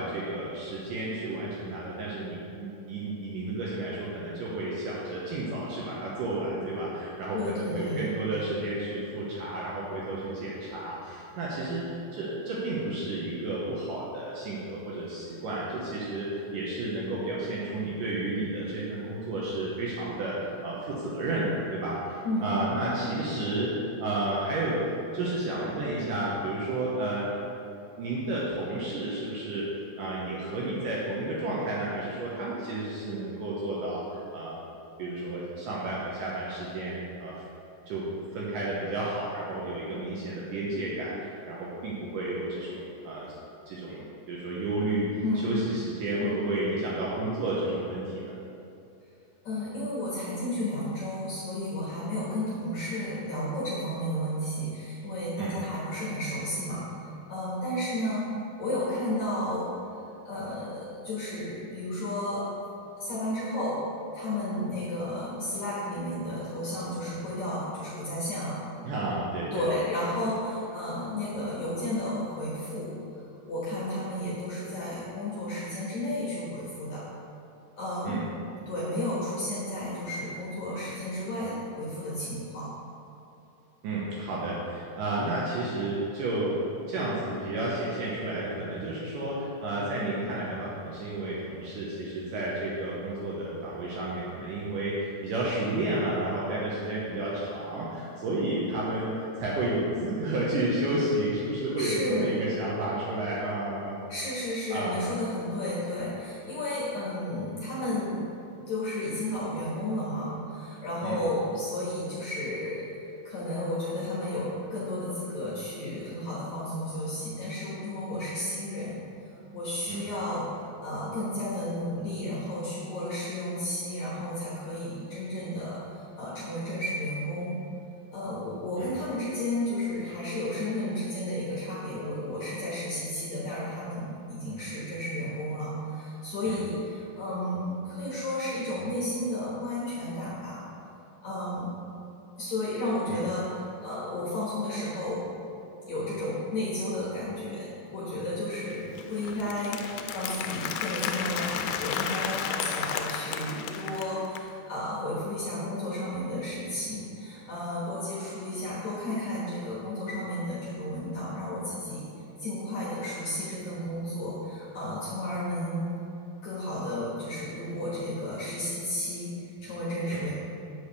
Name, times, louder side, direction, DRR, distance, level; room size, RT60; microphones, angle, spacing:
voice 1, 0.0-24.8 25.1-27.3 28.0-29.6 30.0-34.6 35.0-37.4 37.9-38.1 38.3-43.3 43.7-48.3 55.4-55.5 68.8-69.7 78.0-78.2 83.8-86.6 86.9-104.0 104.7-105.0 111.0-111.2 119.9-120.0 128.8-128.9 136.4-136.6 143.1-143.2 170.1-170.2, right 2 dB, 70° right, -6 dB, 2.4 m, -31 dB
voice 2, 7.3-8.1 22.2-22.5 45.2-45.7 46.2-46.4 49.4-58.3 58.6-59.7 60.3-62.5 63.0-63.8 64.1-68.6 69.5-77.0 77.8-78.3 78.7-82.7 101.8-102.4 104.1-108.3 108.7-112.9 113.2-119.0 119.5-127.6 128.1-140.6 141.2-141.7 142.4-145.3 145.9-162.1 162.4-165.8 166.4-170.3, left 1 dB, 60° left, -7 dB, 2.4 m, -32 dB
Applause, 148.7-154.5, left 8 dB, 90° left, 2.4 m, -33 dB
8.2 x 4.9 x 6.7 m, 2.7 s
omnidirectional pair, 4.2 m